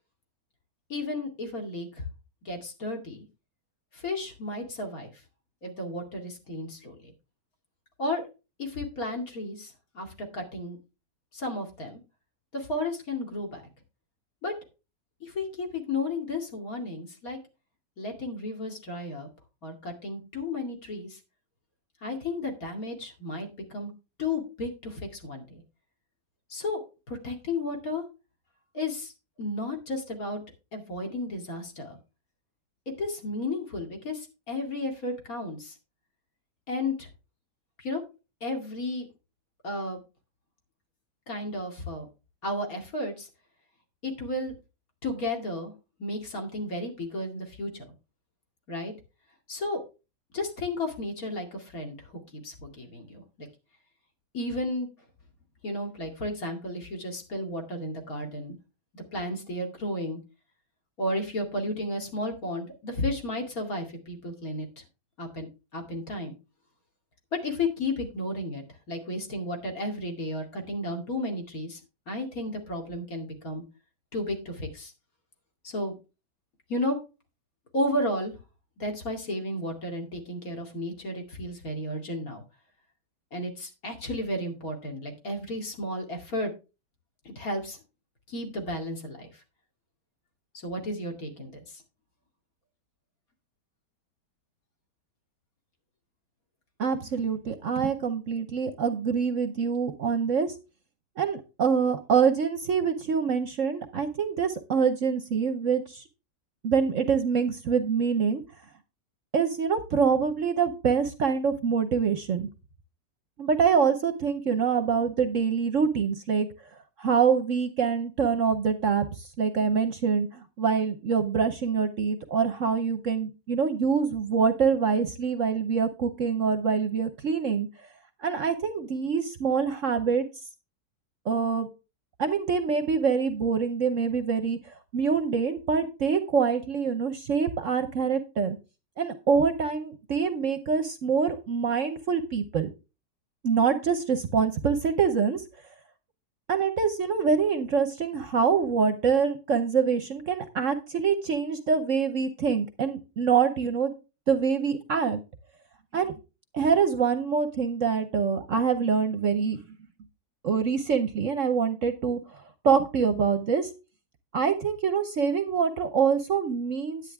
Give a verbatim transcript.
Even if a lake gets dirty, fish might survive if the water is cleaned slowly. Or if we plant trees after cutting some of them, the forest can grow back. But if we keep ignoring these warnings, like letting rivers dry up or cutting too many trees, I think the damage might become too big to fix one day. So, protecting water is not just about avoiding disaster, it is meaningful because every effort counts. And, you know, every uh, kind of uh, our efforts, it will together make something very bigger in the future, right? So, just think of nature like a friend who keeps forgiving you. Like, even you know like for example, if you just spill water in the garden, the plants they are growing, or if you're polluting a small pond, the fish might survive if people clean it up and up in time. But if we keep ignoring it, like wasting water every day or cutting down too many trees, I think the problem can become too big to fix. So, you know overall, that's why saving water and taking care of nature, it feels very urgent now, and it's actually very important. Like every small effort, it helps keep the balance alive. So what is your take in this? Absolutely. I completely agree with you on this. And uh, urgency, which you mentioned, I think this urgency, which when it is mixed with meaning, is, you know, probably the best kind of motivation. But I also think, you know, about the daily routines, like how we can turn off the taps, like I mentioned, while you're brushing your teeth, or how you can, you know, use water wisely while we are cooking or while we are cleaning. And I think these small habits, uh, I mean, they may be very boring, they may be very mundane, but they quietly, you know, shape our character. And over time, they make us more mindful people, not just responsible citizens. And it is, you know, very interesting how water conservation can actually change the way we think and not, you know, the way we act. And here is one more thing that uh, I have learned very uh, recently, and I wanted to talk to you about this. I think, you know, saving water also means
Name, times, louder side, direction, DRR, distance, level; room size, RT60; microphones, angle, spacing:
voice 1, 0.9-2.0 2.4-3.2 3.9-5.1 5.6-7.1 8.0-8.3 8.6-10.8 11.3-12.0 12.5-13.7 14.4-14.5 15.2-17.4 18.0-19.3 19.6-21.2 22.0-23.9 24.2-25.6 26.5-26.8 27.1-28.0 28.7-29.1 29.4-30.4 30.7-32.0 33.0-35.7 36.7-37.1 37.8-38.0 38.4-39.1 39.6-40.0 41.3-42.1 42.4-43.3 44.0-44.5 45.0-45.7 46.0-47.9 48.7-48.9 49.5-49.8 50.3-53.5 54.3-54.9 55.6-58.6 58.9-60.2 61.0-64.8 65.2-66.3 67.3-71.8 72.1-73.6 74.1-74.9 75.6-76.0 76.7-77.0 77.7-78.4 78.8-82.4 83.3-86.5 87.2-87.8 88.3-89.4 90.6-91.8, left 1 dB, 55° left, 3 dB, 2.7 m, -33 dB
voice 2, 96.8-100.5 101.2-106.0 106.6-108.4 109.3-112.5 113.4-116.5 117.0-127.7 128.2-130.3 131.3-131.7 132.2-134.6 134.9-138.6 139.0-142.7 143.4-145.4 146.5-153.9 154.3-155.2 155.9-156.1 156.5-159.6 160.4-162.2 162.6-163.7 164.3-167.0, right 6 dB, 55° right, 9 dB, 1.0 m, -25 dB
10.0 x 9.1 x 3.5 m, 0.29 s
omnidirectional pair, 1.9 m